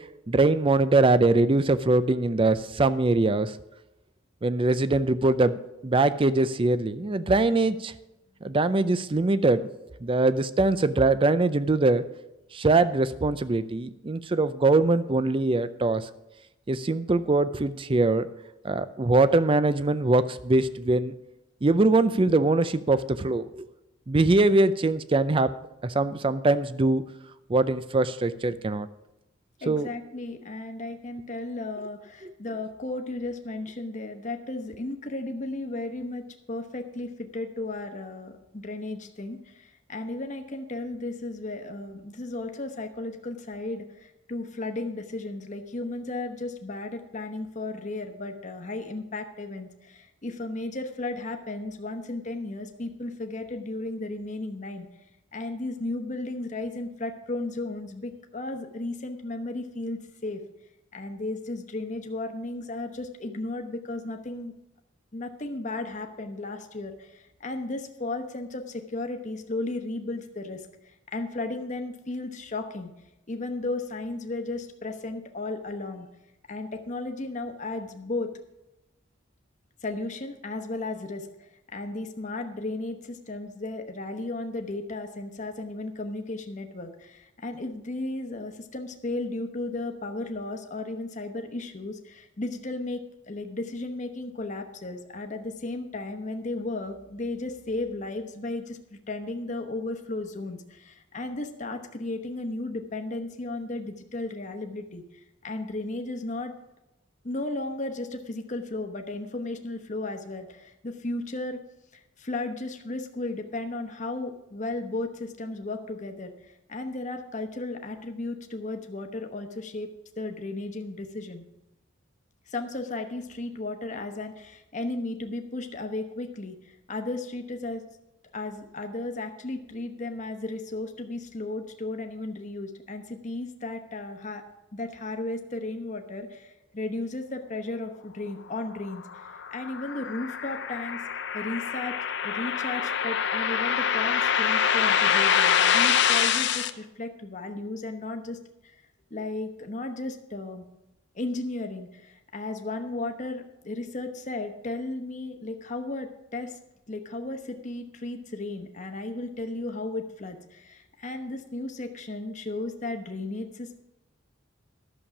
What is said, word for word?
Drain monitor had a reduced floating in the some areas. When residents report the backages yearly, the drainage damage is limited. The distance dra- drainage into the shared responsibility instead of government only a task. A simple quote fits here. Uh, water management works best when everyone feels the ownership of the flow. Behavior change can have some sometimes do what infrastructure cannot. So Exactly, and I can tell uh, the quote you just mentioned there that is incredibly very much perfectly fitted to our uh, drainage thing, and even I can tell this is where uh, this is also a psychological side to flooding decisions. Like humans are just bad at planning for rare but uh, high impact events. If a major flood happens once in ten years, people forget it during the remaining nine, and these new buildings rise in flood prone zones because recent memory feels safe, and these just drainage warnings are just ignored because nothing nothing bad happened last year, and this false sense of security slowly rebuilds the risk, and flooding then feels shocking even though signs were just present all along. And technology now adds both solution as well as risk, and the smart drainage systems they rally on the data sensors and even communication network, and if these uh, systems fail due to the power loss or even cyber issues, digital make like decision making collapses, and at the same time when they work they just save lives by just pretending the overflow zones, and this starts creating a new dependency on the digital reliability, and drainage is not no longer just a physical flow but an informational flow as well. The future flood just risk will depend on how well both systems work together, and there are cultural attributes towards water also shapes the drainaging decision. Some societies treat water as an enemy to be pushed away quickly. Others treat it as as others actually treat them as a resource to be slowed, stored, and even reused. And cities that uh, ha- that harvest the rainwater reduces the pressure of drain on drains. And even the rooftop tanks, recharge, recharge pit, and even the ponds change their behavior. These choices just reflect values and not just like not just uh, engineering. As one water research said, tell me like how a test like how a city treats rain and I will tell you how it floods. And this new section shows that drainage system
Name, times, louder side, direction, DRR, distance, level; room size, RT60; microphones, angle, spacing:
voice 1, 0.3-3.6 4.4-7.9 8.4-9.7 10.0-12.0 12.5-16.1 16.7-18.3 18.6-21.1 21.6-23.7 24.1-25.5 25.8-27.0 27.5-28.9 29.7-29.9, right 2 dB, 25° right, 14 dB, 0.5 m, -22 dB
voice 2, 29.6-54.9 55.3-60.4 60.9-64.5 65.1-72.9 73.3-76.1 76.5-78.3 79.8-106.5 107.2-111.6 111.9-119.9 120.2-121.4 122.5-127.8 128.3-134.4 134.7-141.0 141.3-142.0 142.2-148.8 149.1-150.6 151.1-156.6 156.9-163.8, left 2 dB, 40° left, 5 dB, 1.1 m, -34 dB
sound 1, 138.9-146.7, left 8 dB, 60° left, 0.6 m, -25 dB
11.5 x 7.1 x 6.0 m, 0.95 s
head